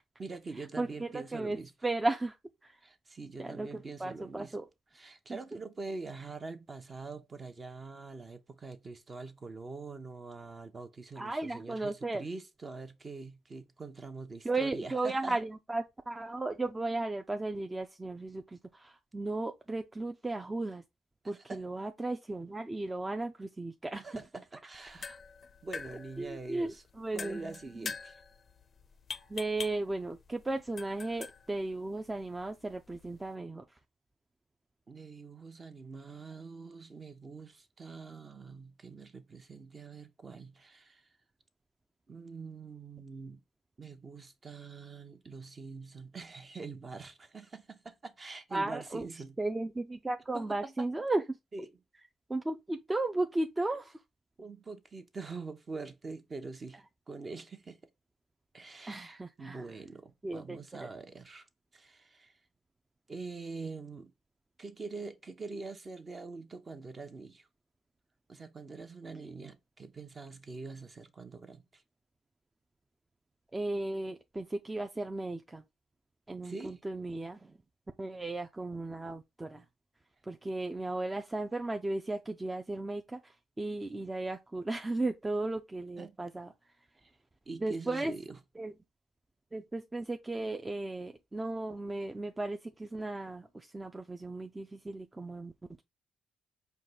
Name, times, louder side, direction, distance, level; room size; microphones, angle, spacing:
voice 1, 0.2-1.7 2.8-4.6 4.9-15.4 21.2-21.6 24.0-25.2 25.6-26.8 27.1-28.2 34.9-41.1 42.1-43.4 43.8-49.4 50.3-50.9 51.5-51.7 54.4-57.8 58.5-61.5 61.7-62.4 63.1-64.1 64.6-67.5 68.3-71.8 76.4-76.8 86.0-86.2 87.0-87.1 87.5-88.4, right 4 dB, 40° right, 0.8 m, -44 dB
voice 2, 0.8-1.6 1.8-2.4 2.6-2.8 3.4-3.7 4.0-4.7 11.2-12.2 14.4-20.8 21.3-24.1 26.2-27.5 29.3-33.6 48.5-49.1 49.4-51.2 52.3-54.0 58.9-59.6 60.2-60.9 73.5-75.6 76.3-77.5 78.0-79.6 80.3-83.2 83.6-86.5 87.6-88.1 88.6-88.7 89.5-95.5, right 2 dB, 20° right, 0.4 m, -35 dB
sound 1, 24.7-33.3, left 5 dB, 45° left, 0.4 m, -46 dB
4.7 x 2.3 x 4.0 m
supercardioid pair, 55°, 0 cm